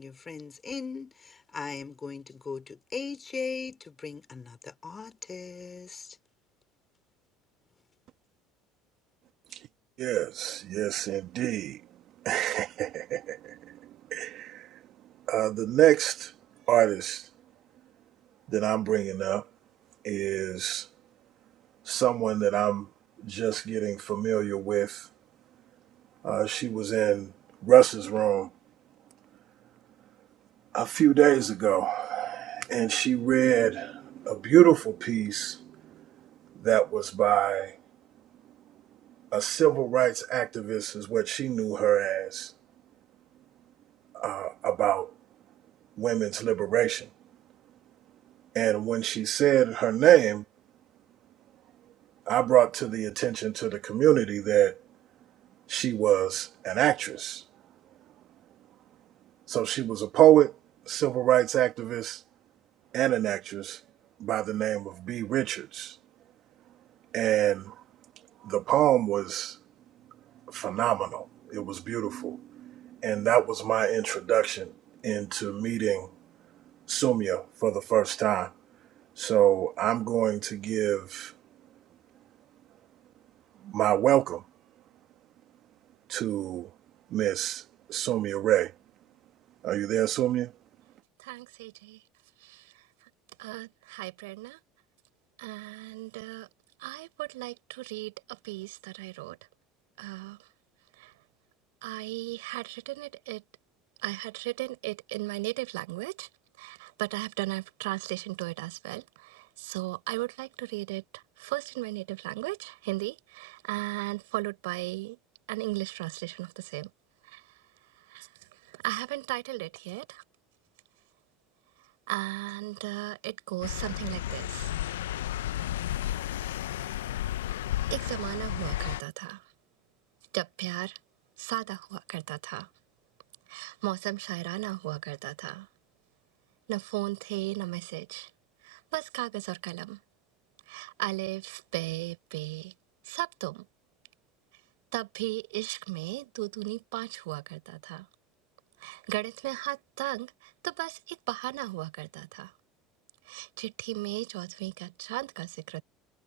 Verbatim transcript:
your friends in. I am going to go to A J to bring another artist. Yes, yes indeed. uh, the next artist that I'm bringing up is someone that I'm just getting familiar with. Uh, she was in Russ's room a few days ago, and she read a beautiful piece that was by a civil rights activist, is what she knew her as, uh, about women's liberation. And when she said her name, I brought to the attention to the community that she was an actress. So she was a poet, civil rights activist, and an actress by the name of B. Richards. And the poem was phenomenal. It was beautiful. And that was my introduction into meeting Sumya for the first time. So I'm going to give my welcome to Miss Sumya Ray. Are you there, Sumya? Thanks, A J. Uh, hi, Prerna. And uh, I would like to read a piece that I wrote. Uh, I had written it, it. I had written it in my native language, but I have done a translation to it as well. So I would like to read it first in my native language, Hindi, and followed by an English translation of the same. I haven't titled it yet, and uh, it goes something like this. एक ज़माना हुआ करता था जब प्यार सादा हुआ करता था, मौसम शायराना हुआ करता था, न फ़ोन थे न मैसेज, बस कागज़ और कलम, अलिफ बे पे सब तुम। तब भी इश्क में दो दूनी पाँच हुआ करता था, गणित में हाथ तंग तो बस एक बहाना हुआ करता था, चिट्ठी में चौदहवीं का चांद का जिक्र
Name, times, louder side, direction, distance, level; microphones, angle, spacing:
voice 1, 0.0-6.2, left 5 dB, 25° left, 3.0 m, -39 dB
voice 2, 10.0-11.8 12.2-13.8 14.1-14.8 15.3-16.3 16.7-17.3 18.5-19.4 20.0-20.9 21.8-22.9 23.2-25.1 26.2-27.3 27.6-28.5 30.7-35.7 36.5-37.8 39.3-42.5 44.1-45.1 46.0-47.1 48.5-50.4 52.3-54.8 55.7-57.5 59.5-60.5 60.9-62.2 62.9-63.8 64.2-66.0 67.1-67.7 68.4-69.6 70.5-72.7 73.0-74.7 75.0-76.1 76.9-78.5 79.2-81.3 83.6-84.4 86.1-86.7 87.1-88.7 89.6-90.5, right 13 dB, 55° right, 1.7 m, -26 dB
voice 3, 91.2-92.0 92.4-92.7 93.4-94.6 95.4-96.5 96.8-99.4 100.0-100.5 101.0-101.1 101.8-103.4 104.0-106.3 106.6-115.2 115.5-116.9 117.3-117.4 118.1-118.3 118.7-120.2 122.1-124.7 126.0-126.1 127.9-129.5 130.3-131.0 131.4-132.7 133.5-135.7 136.7-138.3 138.6-140.0 140.7-142.7 143.0-143.7 144.9-148.1 148.8-152.5 153.3-155.8, right 22 dB, 75° right, 7.0 m, -36 dB
sound 1, 123.6-129.0, left 13 dB, 80° left, 0.8 m, -33 dB
hypercardioid pair, 70°, 0 cm